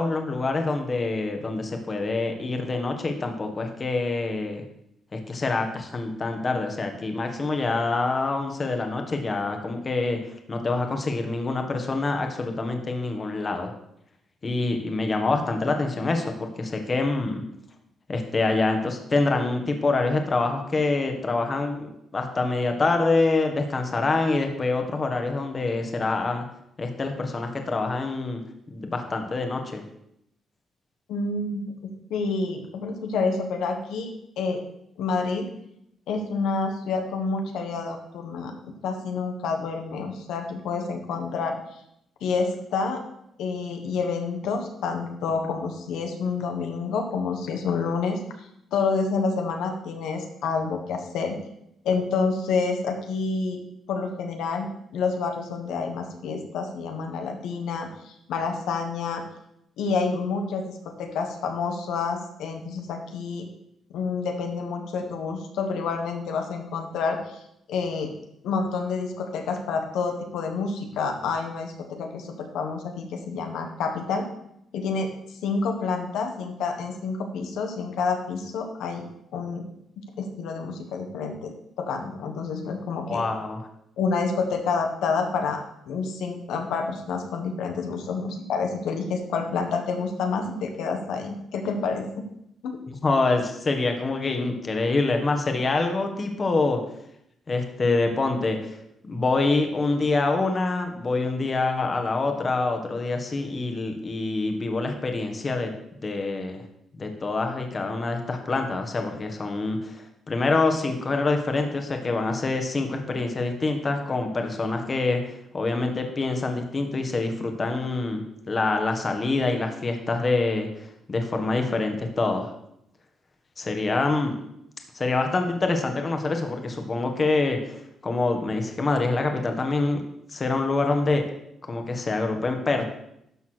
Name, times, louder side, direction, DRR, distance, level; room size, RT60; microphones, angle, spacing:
voice 1, 0.0-4.6 5.1-10.2 10.5-13.7 14.4-17.4 18.1-26.4 26.8-28.4 28.7-29.8 83.1-83.7 92.9-96.8 97.5-98.6 99.0-105.7 106.0-106.6 107.0-110.0 110.3-120.7 121.1-122.5 123.6-124.4 124.9-127.6 128.0-130.0 130.3-131.2 131.7-132.8, left 3 dB, 35° left, 4 dB, 1.6 m, -26 dB
voice 2, 31.1-34.6 35.0-35.5 36.1-41.6 42.2-43.0 43.4-48.2 48.7-51.4 51.8-53.6 53.9-59.2 59.8-63.5 63.9-67.4 67.7-68.1 68.4-74.3 74.7-75.1 75.4-79.1 79.3-79.6 80.2-83.2 84.0-92.3 92.6-92.8, left 4 dB, 85° left, 4 dB, 1.3 m, -28 dB
12.5 x 4.2 x 6.4 m, 0.78 s
cardioid pair, 90°, 0 cm